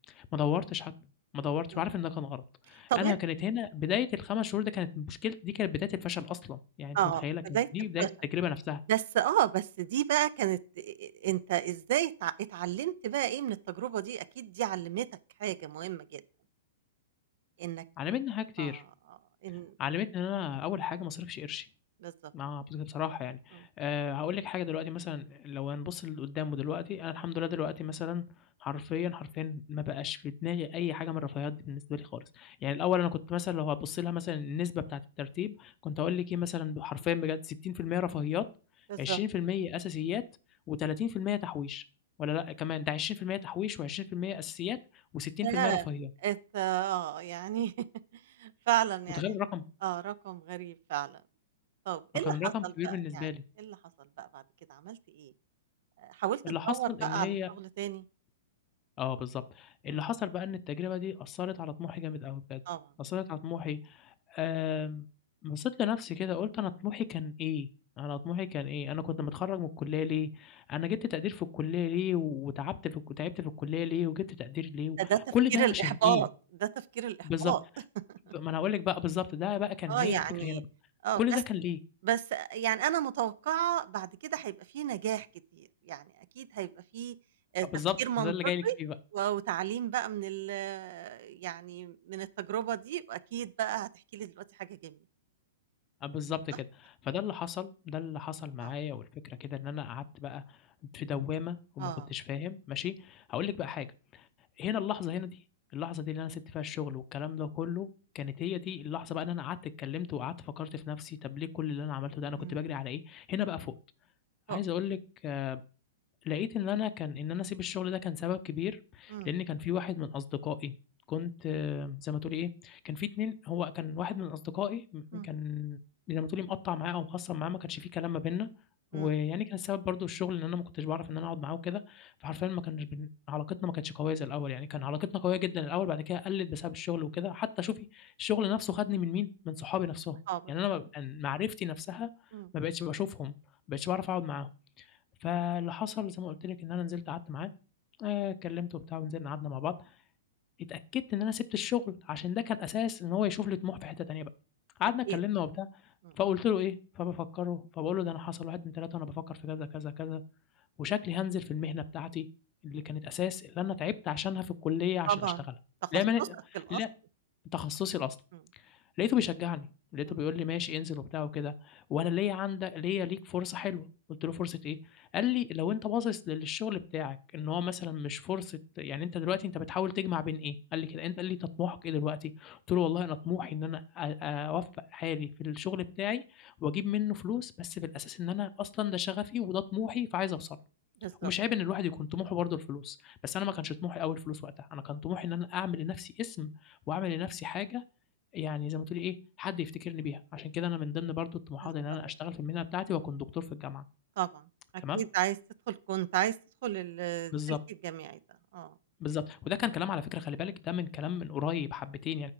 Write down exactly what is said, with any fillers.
ما دوّرتش حتى، ما دوّرتش وعارف إن ده كان غلط. طب أنا أن كانت هنا بداية الخَمَس شهور ده كانت مشكلتي دي كانت بداية الفشل أصلًا، يعني أنتِ آه، متخيّلة كانت بداية دي بداية الف التجربة نفْسها. بس آه، بس دي بقى كانت أ أنت إزاي اتع اتعلّمت بقى إيه من التجربة دي؟ أكيد دي علّمتك حاجة مهمة جدًا. إنّك علّمتني حاجات آه، كتير، آه، إن علّمتني إن أنا أول حاجة ما اصرفش قرشي، بالضبط. ما بص بصراحة يعني، إمم. آآ هاقول لِك حاجة دلوقتي مثلًا لو هنبُص لقدّام ودلوقتي، أنا الحمد لله دلوقتي مثلًا حرفيًا، حرفيًا ما بقاش في دماغي أي حاجة من الرفاهيات دي بالنسبة لي خالص، يعني الأول أنا كنت مثلًا لو هتبُص لها مثلًا النسبة بتاعة الترتيب، كنت هاقول لِك إيه مثلًا حرفيًا بجد ستين في المِيّة رفاهيات، بالضبط. عشرين في المِيّة أساسيات، وتلاتين في المِيّة تحويش، والّا لأ كمان ده عشرين في المِيّة تحويش وعشرين في المِيّة أساسيات وستين في المِيّة ياه! رفاهيات. أنت آه، يعني فعلًا متخيّلة يعني الرقم؟ آه، رقم غريب فعلًا. طَب إيه اللي فكان رقم حصل كبير بقى، بالنسبة يعني لي. إيه اللي حصل بقى بعد كده، عملت إيه؟ آآ حاولت اللي تدوّر حصل إن بقى على هي شغل تاني؟ آه بالضبط، اللي حصل بقى إن التجربة دي أثّرت على طموحي جامد أوي بجد، طبعًا. أثّرت على طموحي، آمم بصّيت لنفْسي كده قُلت أنا طموحي كان إيه، أنا طموحي كان إيه، أنا كنت متخرّج من الكلية ليه، أنا جِبت تقدير في الكلية ليه وتعبت في الك تعبت في الكلية ليه وجِبت تقدير ليه، ده ده كل ده تفكير عشان إيه؟ الإحباط، ده تفكير بالضبط، الإحباط. ما أنا هاقول لِك بقى بالضبط، ده بقى كان آه، هي الفكرة هنا يعني بقى، آه، كل ده بس كان ليه؟ بس يعني أنا متوقعة بعد كده هيبقى في نجاح كتير، يعني أكيد هيبقى في آآ آه تفكير بالضبط، ده اللي جاي لِك منطقي فيه بقى. و وتعليم بقى من ال يعني من التجربة دي، وأكيد بقى هتحكي لي دلوقتي حاجة جميلة. آه بالضبط صح؟ كده، فده اللي حصل، ده اللي حصل آه. معايا والفكرة كده إن أنا قعدت بقى في دوّامة وما آه. كنتش فاهم ماشي، هاقول لِك بقى حاجة، هنا اللحظة هنا دي، اللحظة دي اللي أنا سِبت فيها الشغل والكلام ده كلّه، كانت هي دي اللحظة بقى اللي أنا قعدت اتكلّمت وقعدت فكّرت في نفْسي طَب ليه كل اللي أنا عملته ده، أنا كنت إمم. باجري على إيه، هنا بقى فُقت، فُقت. عايز أقول لِك لقيت إن أنا كان إن أنا أسيب الشغل ده كان سبب كبير، إمم. لإن كان في واحد من أصدقائي كنت زي ما تقولي إيه، كان في اتنين هو كان واحد من أصدقائي م إمم. كان زي ما تقولي مقطّع معاه أو مخصّم معاه ما كانش في كلام ما بيننا، إمم. ويعني كان السبب برضه الشغل إن أنا ما كنتش باعرف إن أنا أقعد معاه وكده، فحرفيًا ما كناش بن علاقتنا ما كانتش قوية زي الأول، يعني كان علاقتنا قوية جدًا الأول بعد كده قلّت بسبب الشغل وكده، حتى شوفي الشغل نفْسه خدني من مين، من صحابي نفْسهم، صحابك. يعني أنا ب معرفتي نفْسها إمم. ما بقيتش باشوفهم، ما بقيتش باعرف أقعد معاهم، فاللي حصل زي ما قُلت لِك إن أنا نزلت قعدت معاه، آآ كلّمته وبتاع ونزلنا قعدنا مع بعض، اتأكدت إن أنا سِبت الشغل عشان ده كان أساس إن هو يشوف لي طموح في حتّة تانية بقى، قعدنا أكيد. اتكلّمنا وبتاع، إمم. فقُلت له إيه، فبافكّره فباقول له ده أنا حصل واحد، اتنين، تلاتة وأنا بافكّر في كذا، كذا، كذا، وشكلي هانزل في المهنة بتاعتي اللي كانت أساس اللي أنا تعبت عشانها في الكلية عشان طبعًا، أشتغلها، اللي هي من تخصُّصك لأ الأصلي. تخصُّصي الأصلي، إمم. لقيته بيشجعني، لقيته إمم. بيقول لي ماشي انزل وبتاع وكده، وأنا ليّا عند ليّا ليك فرصة حلوة، قُلت له فرصة إيه، قال لي لو أنت باصص للشغل بتاعك إن هو مثلًا مش فرصة يعني أنت دلوقتي أنت بتحاول تجمع بين إيه، قال لي كده، أنت قال لي أنت طموحك إيه دلوقتي، قُلت له والله أنا طموحي إن أنا أ أوفّق حالي في الشغل بتاعي وأجيب منه فلوس، بس في الأساس إن أنا أصلًا ده شغفي وده طموحي فعايز أوصل له، بالضبط. ومش عيب إن الواحد يكون طموحه برضه الفلوس، بس أنا ما كانش طموحي أوي الفلوس وقتها، أنا كان طموحي إن أنا أعمل لنفْسي اسم وأعمل لنفْسي حاجة يعني زي ما تقولي إيه، حد يفتكرني بيها، عشان كده أنا من ضمن برضه الطموحات إن بالضبط. أنا أشتغل في المهنة بتاعتي وأكون دكتور في الجامعة. طبعًا، تمام؟ أكيد عايز تدخل كنت عايز تدخل ال السلك بالضبط. الجامعي ده، آه. بالضبط، وده كان كلام على فكرة خلّي بالِك ده من كلام من قريب حبتين يعني،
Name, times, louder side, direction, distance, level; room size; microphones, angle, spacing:
voice 1, 0.1-0.9 1.3-2.4 2.7-8.8 18.0-18.8 19.8-21.7 22.3-28.2 28.6-38.4 39.0-40.2 40.7-41.8 42.2-44.8 45.1-46.1 49.1-49.6 52.2-53.4 56.4-57.5 59.0-62.6 63.0-65.1 65.4-67.7 68.0-75.0 75.3-76.2 77.2-77.5 78.3-80.7 81.2-81.8 87.6-88.9 96.0-100.4 100.9-103.9 104.1-104.2 104.6-105.4 105.7-107.9 108.1-113.7 114.5-115.6 116.2-120.7 121.1-125.8 126.1-128.5 128.9-140.2 140.5-142.1 142.5-143.3 143.7-144.5 145.2-147.5 148.0-149.7 150.7-154.3 154.8-155.7 156.2-160.2 160.8-162.3 162.6-165.3 165.9-166.3 166.7-166.9 167.5-168.2 169.0-169.7 169.9-173.8 174.2-184.6 184.9-190.6 191.2-197.8 198.3-203.8 204.8-205.0 207.3-207.6 209.0-212.3, left 10 dB, 30° left, 0.6 m, -34 dB
voice 2, 6.9-7.7 8.0-8.1 8.9-15.1 15.4-16.2 17.6-17.8 18.6-18.7 19.4-19.7 22.0-22.1 38.9-39.2 45.4-45.8 46.2-47.7 48.4-49.3 49.8-51.2 51.9-53.3 53.6-53.8 54.2-54.4 54.7-55.3 56.0-58.0 59.9-60.0 62.7-62.8 75.0-75.2 75.5-76.3 76.6-77.6 79.9-80.6 81.0-81.2 82.0-85.3 85.5-86.0 86.4-87.2 87.5-87.7 88.0-88.8 89.1-94.9 98.6-98.8 101.8-102.1 112.4-112.6 114.5-114.6 119.1-119.3 125.1-125.3 128.9-129.1 140.3-140.4 142.3-142.5 155.1-155.2 165.1-165.4 166.2-166.3 166.7-166.8 191.0-191.3 204.2-204.4 204.7-205.4 205.7-206.4 206.6-207.3 207.8-208.2 208.5-208.7, right 12 dB, 60° right, 0.4 m, -32 dB
9.0 x 4.9 x 4.6 m
hypercardioid pair, 135°, 0 cm